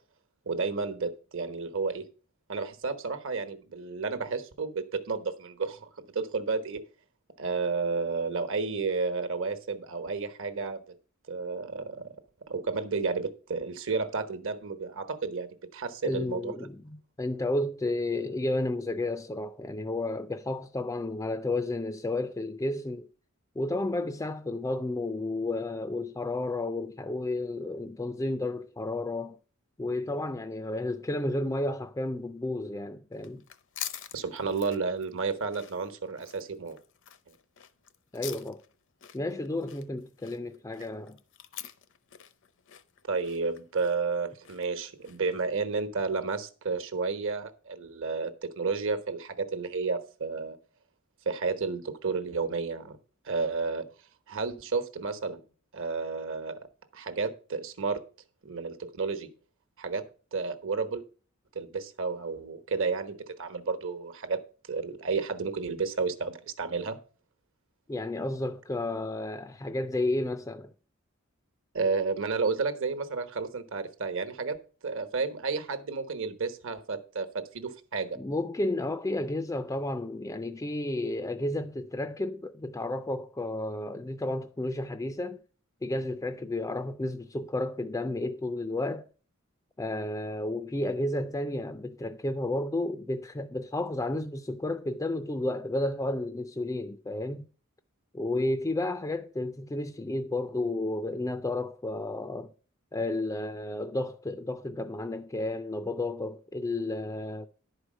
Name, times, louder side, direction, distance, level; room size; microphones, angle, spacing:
voice 1, 0.5-2.1 2.5-6.8 7.4-10.8 11.3-12.1 12.5-16.5 34.1-36.8 43.1-50.6 51.2-53.0 53.2-53.8 54.3-55.4 55.7-56.6 56.9-58.0 58.4-59.3 59.8-60.0 60.3-61.0 61.5-64.4 64.7-67.0 71.7-74.6 74.8-78.2, right 4 dB, 65° right, 1.1 m, -31 dB
voice 2, 16.0-23.1 23.6-29.4 29.8-33.5 38.1-38.6 39.1-41.2 67.9-70.7 78.2-85.4 85.8-89.1 89.8-97.5 98.1-102.5 102.9-107.5, left 2 dB, 15° left, 0.4 m, -32 dB
sound 1, 33.1-45.4, left 11 dB, 60° left, 0.7 m, -46 dB
11.0 x 4.9 x 6.2 m
head